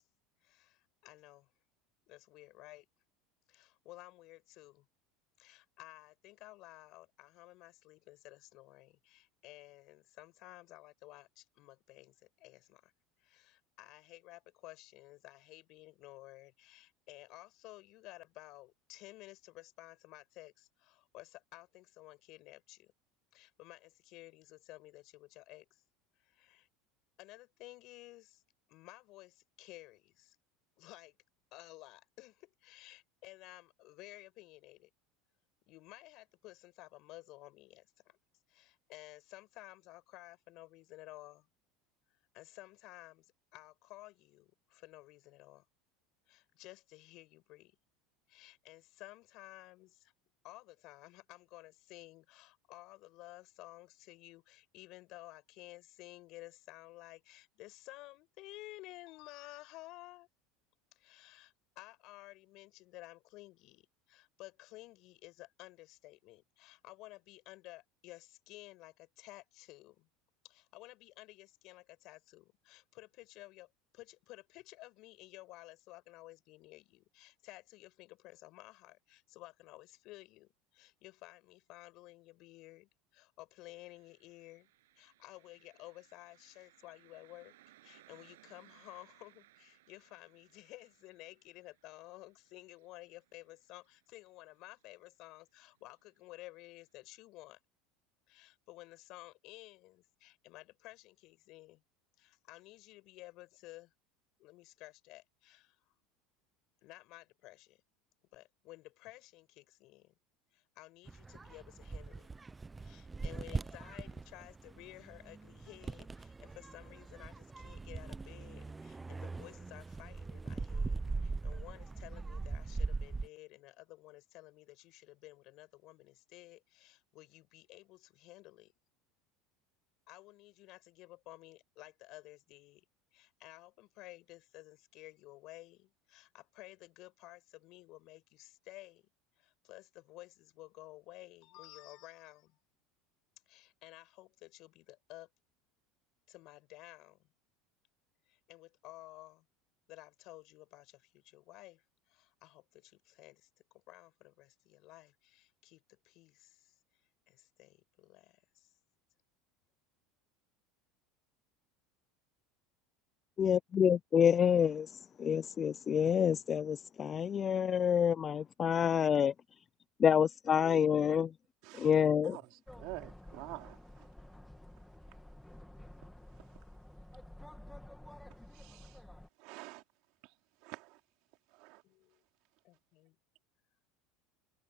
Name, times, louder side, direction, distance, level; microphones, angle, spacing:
voice 1, 0.4-1.5 2.1-2.8 3.5-4.9 5.4-12.9 13.2-22.9 23.3-25.8 26.2-26.7 27.2-28.4 28.7-30.4 30.8-31.2 31.5-34.9 35.7-38.2 38.5-41.5 42.3-45.6 46.3-47.8 48.3-50.1 50.4-60.3 60.9-70.1 70.4-84.7 84.9-87.5 87.8-97.6 98.3-101.8 102.2-103.9 104.4-105.8 106.8-107.8 108.3-110.1 110.5-112.3 112.8-128.7 130.1-132.8 133.1-139.1 139.4-142.6 143.5-145.3 146.3-147.3 148.2-149.5 149.9-156.7 157.3-158.7 181.8-182.2 182.6-183.2, left 19 dB, 60° left, 6.8 m, -54 dB
Car passing by, 83.6-94.4 94.7-94.8 95.8-96.0 96.4-96.5 97.0-97.1, right 16 dB, 85° right, 7.3 m, -66 dB
sound 1, 111.1-123.3, right 3 dB, 15° right, 0.7 m, -41 dB
voice 2, 163.4-169.3 170.0-171.3 171.7-172.4, left 8 dB, 35° left, 0.4 m, -28 dB
voice 3, 172.2-174.1 178.5-179.0 179.4-179.8 180.2-180.3 180.6-181.0 181.5-181.8, right 24 dB, 65° right, 3.6 m, -48 dB
sound 2, 172.7-179.3, left 1 dB, 5° left, 2.3 m, -52 dB
supercardioid pair, 105°, 0 cm